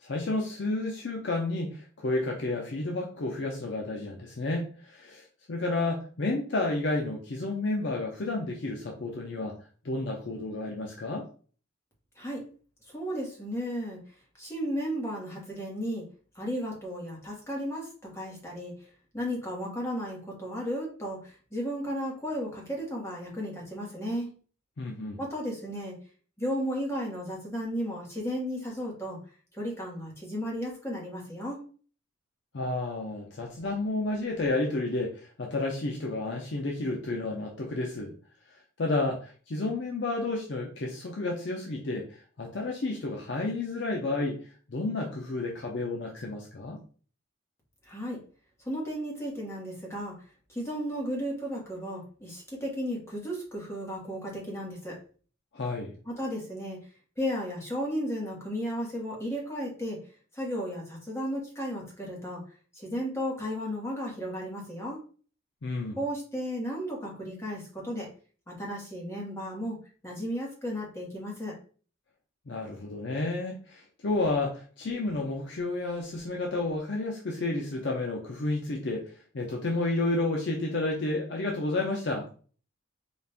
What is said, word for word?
最初の数週間に声かけやフィードバックを増やすのが大事なんですね。それからメンター以外の既存メンバーが普段できるサポートにはどんな行動がありますか？はい、そうですね。新メンバーの発言にありがとうや助かりますと返したり、何かわからないことあると自分から声をかけるのが役に立ちますね。うんうん。またですね、業務以外の雑談にも自然に誘うと距離感が縮まりやすくなりますよ。ああ、雑談も交えたやりとりで新しい人が安心できるというのは納得です。ただ、既存メンバー同士の結束が強すぎて、新しい人が入りづらい場合、どんな工夫で壁をなくせますか？はい。その点についてなんですが、既存のグループ枠を意識的に崩す工夫が効果的なんです。はい。またですね、ペアや少人数の組み合わせを入れ替えて、作業や雑談の機会を作ると、自然と会話の輪が広がりますよ。うん。こうして何度か繰り返すことで、新しいメンバーも馴染みやすくなっていきます。なるほどね。今日はチームの目標や進め方を分かりやすく整理するための工夫について、えとてもいろいろ教えていただいてありがとうございました。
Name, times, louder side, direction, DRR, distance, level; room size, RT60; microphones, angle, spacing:
voice 1, 0.0-9.6 9.8-11.3 24.8-25.2 32.5-38.1 38.8-44.4 44.7-46.8 55.5-55.9 65.6-66.0 72.5-79.0 79.3-82.3, left 2 dB, 60° left, 0 dB, 0.6 m, -31 dB
voice 2, 12.9-14.0 14.4-16.0 16.3-18.7 19.1-24.3 25.2-25.9 26.4-29.2 29.5-31.6 47.8-48.2 48.6-50.1 50.5-55.0 56.1-56.8 57.2-60.0 60.3-62.4 62.7-65.0 66.0-68.1 68.5-69.8 70.0-71.5, equal, 15° left, -3 dB, 1.2 m, -34 dB
4.1 x 2.5 x 3.3 m, 0.41 s
head